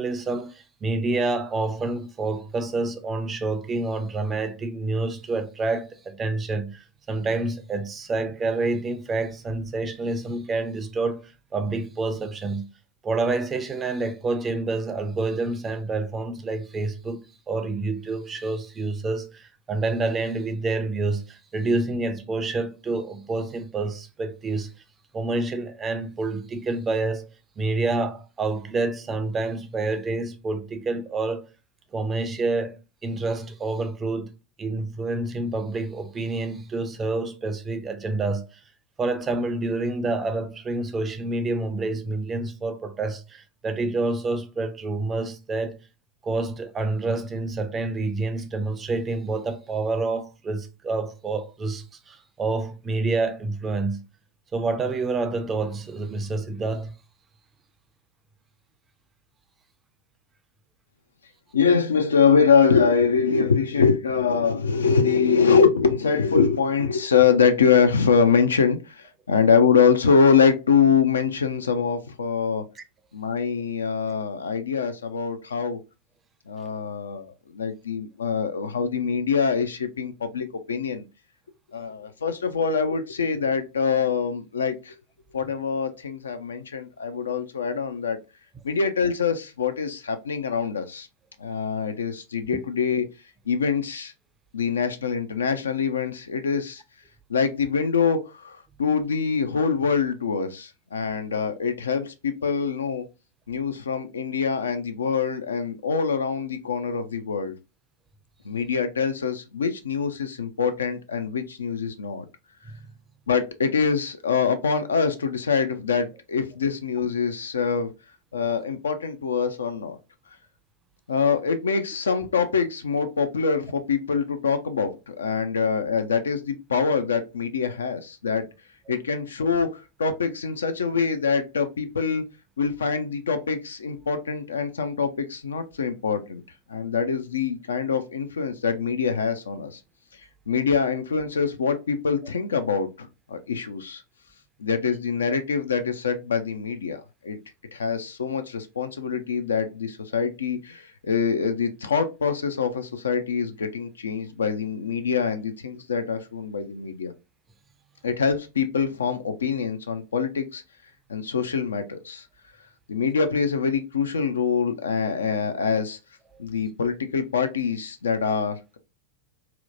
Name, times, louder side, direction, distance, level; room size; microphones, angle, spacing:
voice 1, 0.0-12.7 13.0-24.7 25.1-27.3 27.6-31.5 31.9-34.3 34.6-38.6 39.0-45.8 46.2-54.1 54.5-56.9, right 3 dB, 20° right, 0.4 m, -28 dB
voice 2, 61.5-72.6 73.1-75.8 76.5-81.0 81.7-84.9 85.3-88.2 88.6-91.1 91.4-93.1 93.5-94.1 94.5-96.8 97.3-103.1 103.5-107.5 108.4-112.3 113.3-117.9 118.3-120.0 121.1-128.5 128.9-132.2 132.6-136.4 136.7-139.8 140.5-144.0 144.6-147.4 147.7-157.1 158.0-160.6 161.1-162.2 162.9-166.0 166.4-168.8, left 6 dB, 70° left, 0.3 m, -24 dB
2.8 x 2.1 x 2.4 m
figure-of-eight pair, 90°, 0 cm